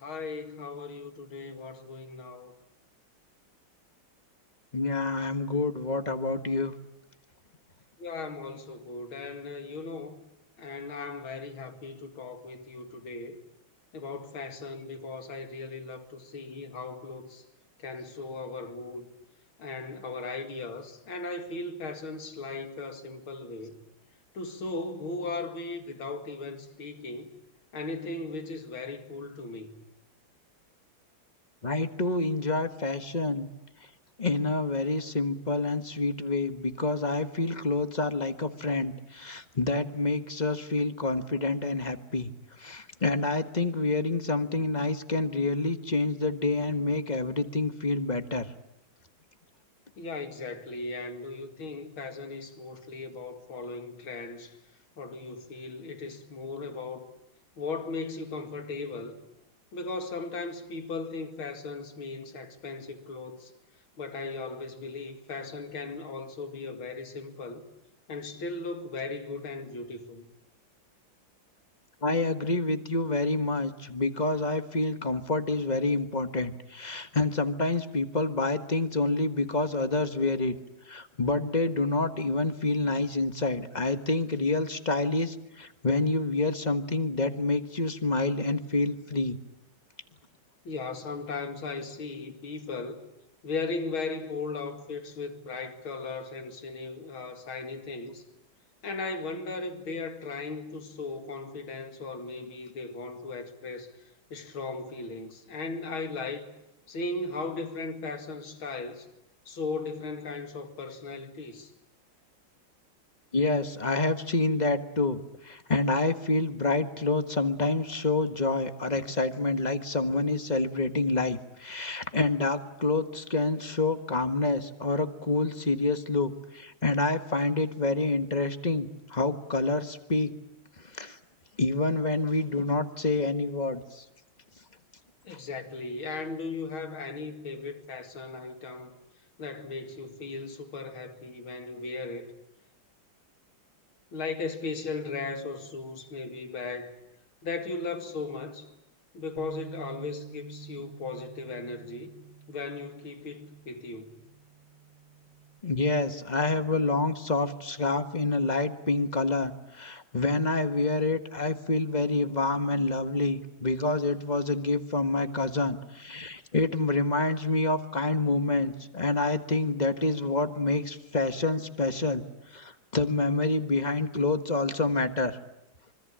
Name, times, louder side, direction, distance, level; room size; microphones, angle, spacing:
voice 1, 0.0-2.5 8.0-10.2 10.6-13.4 13.9-17.4 17.8-19.1 19.6-23.8 24.3-27.3 27.7-29.8 50.0-54.6 55.0-57.1 57.6-59.2 59.7-63.5 64.0-67.6 68.1-70.2 90.6-93.0 93.4-98.2 98.8-103.9 104.3-106.5 106.9-109.1 109.5-111.7 135.2-138.9 139.4-142.3 144.1-146.9 147.4-148.7 149.1-152.1 152.5-154.2, left 3 dB, 85° left, 3.0 m, -37 dB
voice 2, 4.7-6.7 31.6-33.5 34.2-42.3 42.6-48.5 72.0-80.5 80.9-89.4 113.3-115.2 115.4-130.3 130.9-131.2 131.6-134.0 155.6-172.2 172.5-175.3, left 3 dB, 25° left, 1.4 m, -27 dB
Bass guitar, 149.4-155.6, right 7 dB, 85° right, 2.4 m, -48 dB
25.5 x 24.5 x 8.8 m
omnidirectional pair, 2.2 m